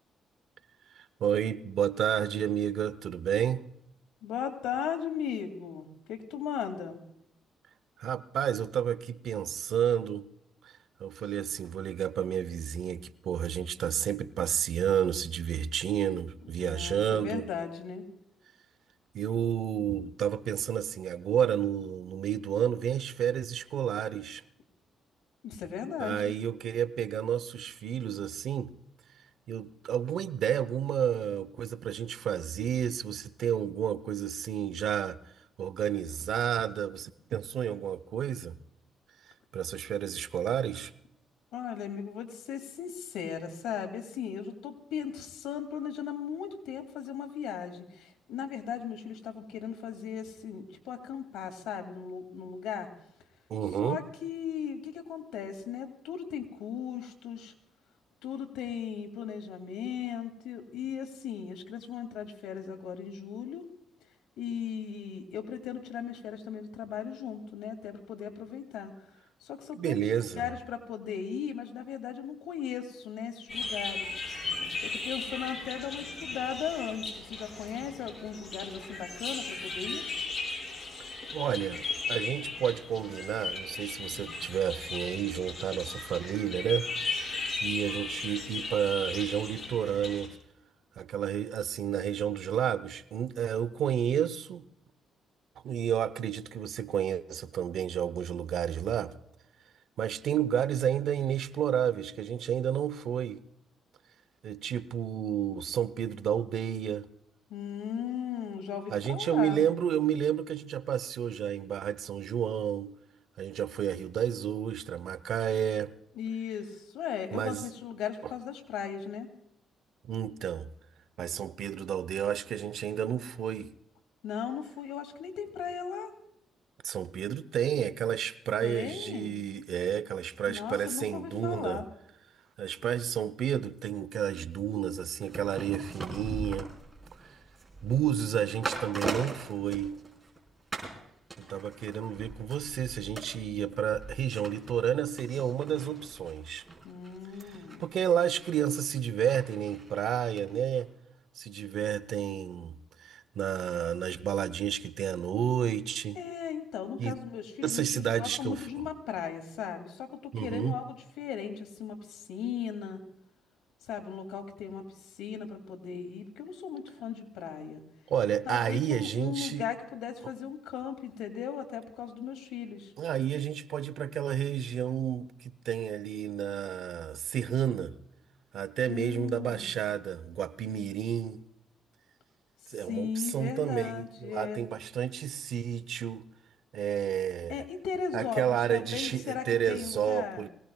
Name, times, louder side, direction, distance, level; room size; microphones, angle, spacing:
voice 1, 1.0-3.7 8.0-10.3 10.6-10.7 11.0-17.5 19.1-24.4 26.0-28.7 29.5-35.2 35.6-38.6 39.5-40.9 53.5-54.1 69.8-70.5 81.3-90.4 91.0-94.6 95.6-99.1 100.0-103.4 104.4-107.1 108.9-112.9 113.4-115.9 117.3-117.7 120.0-120.7 121.2-123.7 126.8-131.8 132.6-136.7 137.8-140.0 141.4-146.6 147.8-150.9 151.4-156.2 157.0-157.2 157.6-158.7 160.3-160.8 168.1-169.7 173.0-177.9 178.5-181.4 182.7-186.2 186.7-187.6 188.1-190.5, right 9 dB, 70° right, 0.8 m, -31 dB
voice 2, 4.2-7.0 16.6-18.0 25.4-26.3 41.5-52.9 53.8-57.5 58.2-63.6 64.4-68.9 69.4-70.0 70.4-74.2 74.8-80.0 107.5-109.6 116.1-119.3 124.2-126.1 128.6-129.3 130.5-131.9 146.8-147.9 156.1-163.0 163.9-167.8 168.5-172.9 178.8-179.8 182.9-184.6 187.5-188.4 188.7-190.5, left 8 dB, 90° left, 2.4 m, -37 dB
sound 1, 73.5-90.3, left 3 dB, 40° left, 6.4 m, -37 dB
sound 2, 135.2-140.4 140.7-141.0 141.3-150.4 150.7-150.8, right 3 dB, 25° right, 5.2 m, -41 dB
24.0 x 18.0 x 2.3 m
cardioid pair, 90°, 0 cm